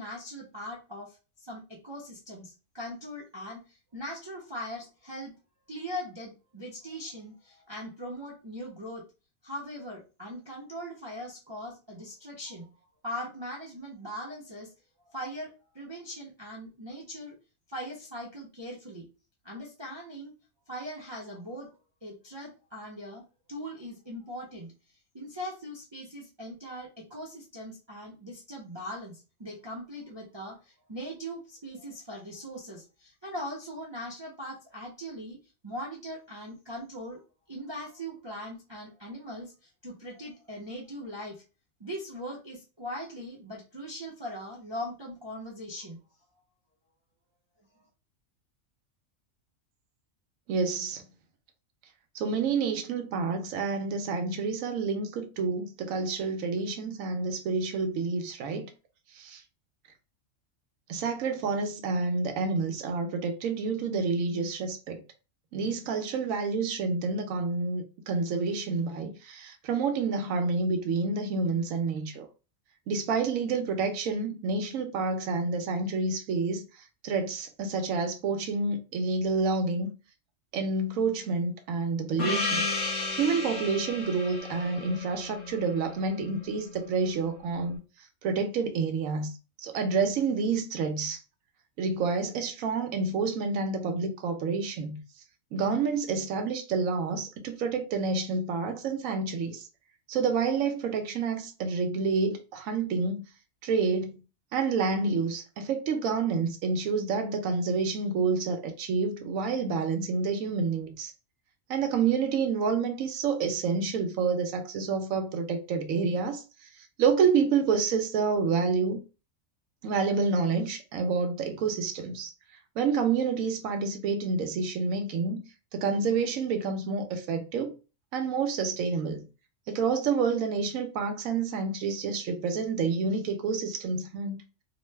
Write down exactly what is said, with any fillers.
natural part of some ecosystems. Controlled and natural fires help clear dead vegetation and promote new growth. However, uncontrolled fires cause a destruction. Park management balances fire prevention and nature fire cycle carefully. Understanding fire has a both a threat and a tool is important. Invasive species enter ecosystems and disturb balance. They compete with the native species for resources. And also, national parks actively monitor and control invasive plants and animals to protect a native life. This work is quietly but crucial for a long term conversation. Yes. So many national parks and the sanctuaries are linked to the cultural traditions and the spiritual beliefs, right? Sacred forests and the animals are protected due to the religious respect. These cultural values strengthen the con- conservation by promoting the harmony between the humans and nature. Despite legal protection, national parks and the sanctuaries face threats such as poaching, illegal logging, encroachment, and the pollution. Human population growth and infrastructure development increase the pressure on protected areas. So, addressing these threats requires a strong enforcement and the public cooperation. Governments establish the laws to protect the national parks and sanctuaries. So, the Wildlife Protection Acts regulate hunting, trade, and land use. Effective governance ensures that the conservation goals are achieved while balancing the human needs. And the community involvement is so essential for the success of our protected areas. Local people possess the value valuable knowledge about the ecosystems. When communities participate in decision making, the conservation becomes more effective and more sustainable. Across the world, the national parks and sanctuaries just represent the unique ecosystems and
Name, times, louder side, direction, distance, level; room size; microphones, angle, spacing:
voice 1, 0.0-5.3 5.7-9.0 9.4-14.7 15.1-17.4 17.7-19.1 19.4-20.3 20.7-21.7 22.0-24.7 25.1-41.4 41.8-46.0, equal, 30° right, 0.5 m, -40 dB
voice 2, 50.5-51.0 52.1-58.7 59.2-59.4 60.9-65.0 65.5-72.3 72.9-76.6 77.0-79.9 80.5-82.6 83.1-87.8 88.2-89.3 89.6-91.2 91.8-95.0 95.5-99.7 100.1-103.2 103.6-104.1 104.5-111.1 111.7-116.4 117.0-119.0 119.8-122.3 122.8-125.4 125.7-127.7 128.1-129.2 129.7-134.4, right 4 dB, 75° right, 1.1 m, -28 dB
Gong, 82.2-86.5, left 3 dB, 70° left, 1.2 m, -33 dB
3.0 x 2.1 x 3.1 m
omnidirectional pair, 1.4 m